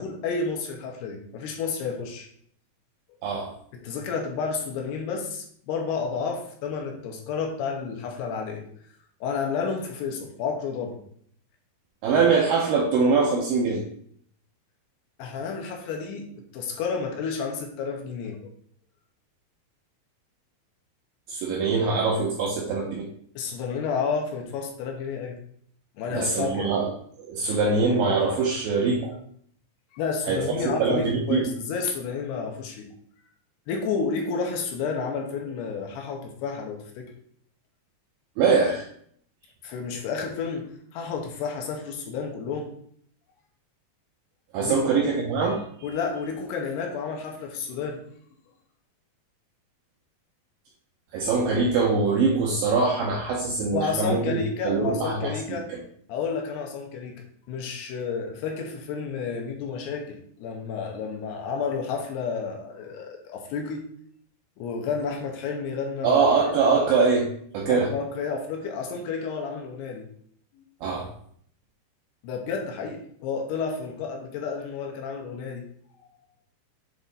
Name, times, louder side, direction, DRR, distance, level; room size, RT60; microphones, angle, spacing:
voice 1, 0.0-2.3 3.7-8.6 9.2-11.0 15.2-18.5 23.4-25.4 26.0-26.7 29.9-32.9 33.7-37.1 39.6-42.7 44.6-44.9 45.8-48.0 53.7-55.7 56.1-63.8 64.6-66.2 66.7-66.9 67.7-70.1 70.6-70.7 72.2-75.7, left 5 dB, 75° left, 2 dB, 2.8 m, -31 dB
voice 2, 12.0-13.8 21.3-23.1 26.1-26.9 27.2-29.1 30.3-30.4 30.7-31.5 38.4-38.9 44.5-45.6 51.1-54.4 54.6-55.8 66.0-67.3 67.5-67.9 70.8-71.1, right 4 dB, 85° right, -1 dB, 2.0 m, -23 dB
8.1 x 3.6 x 4.1 m, 0.63 s
omnidirectional pair, 5.0 m